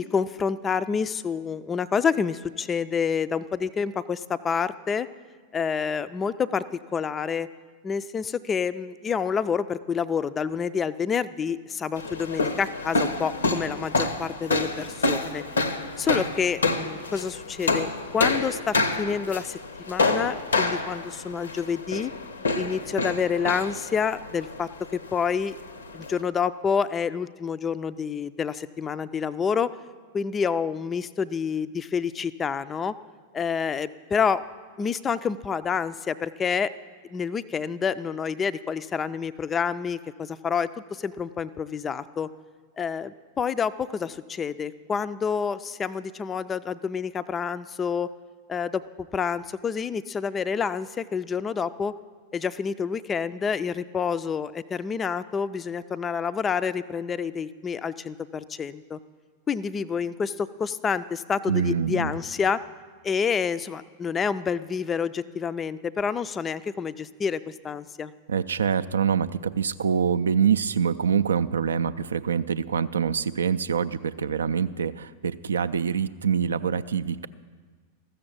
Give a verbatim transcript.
Di confrontarmi su una cosa che mi succede da un po' di tempo a questa parte, ehm, molto particolare, nel senso che, mhmm, io ho un lavoro per cui lavoro da lunedì al venerdì, sabato e domenica a casa, un po' come la maggior parte delle persone. Solo che, mhmm, cosa succede? Quando sta finendo la settimana, quindi quando sono al giovedì, inizio ad avere l'ansia del fatto che poi il giorno dopo è l'ultimo giorno di della settimana di lavoro, quindi ho un misto di di felicità, no, ehm, però misto anche un po' ad ansia, perché nel weekend non ho idea di quali saranno i miei programmi, che cosa farò, è tutto sempre un po' improvvisato. Ehm, poi dopo cosa succede? Quando siamo diciamo a a domenica pranzo, ehm, dopo pranzo così, inizio ad avere l'ansia che il giorno dopo è già finito il weekend, il riposo è terminato, bisogna tornare a lavorare e riprendere i ritmi al cento per cento. Quindi vivo in questo costante stato di di Mh. ansia e insomma non è un bel vivere oggettivamente, però non so neanche come gestire quest'ansia. Eh certo, no, no, ma ti capisco benissimo e comunque è un problema più frequente di quanto non si pensi oggi perché veramente per chi ha dei ritmi lavorativi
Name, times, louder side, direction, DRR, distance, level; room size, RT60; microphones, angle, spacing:
voice 1, 0.0-5.1 5.5-6.6 6.9-7.5 7.8-15.4 16.0-17.9 18.1-19.6 19.9-22.1 22.5-25.6 25.9-29.7 30.1-32.9 33.3-34.4 34.8-36.7 37.1-42.3 42.8-48.1 48.5-48.8 49.1-51.9 52.3-59.0 59.5-62.6 63.0-68.1, left 6 dB, 20° left, 14 dB, 0.3 m, -28 dB
sound 1, 12.0-26.2, left 3 dB, 75° left, 0.6 m, -28 dB
voice 2, 61.5-62.1 68.3-77.3, right 7 dB, 70° right, 14 dB, 0.3 m, -25 dB
14.0 x 6.8 x 7.4 m, 1.5 s
figure-of-eight pair, 90°, 0 cm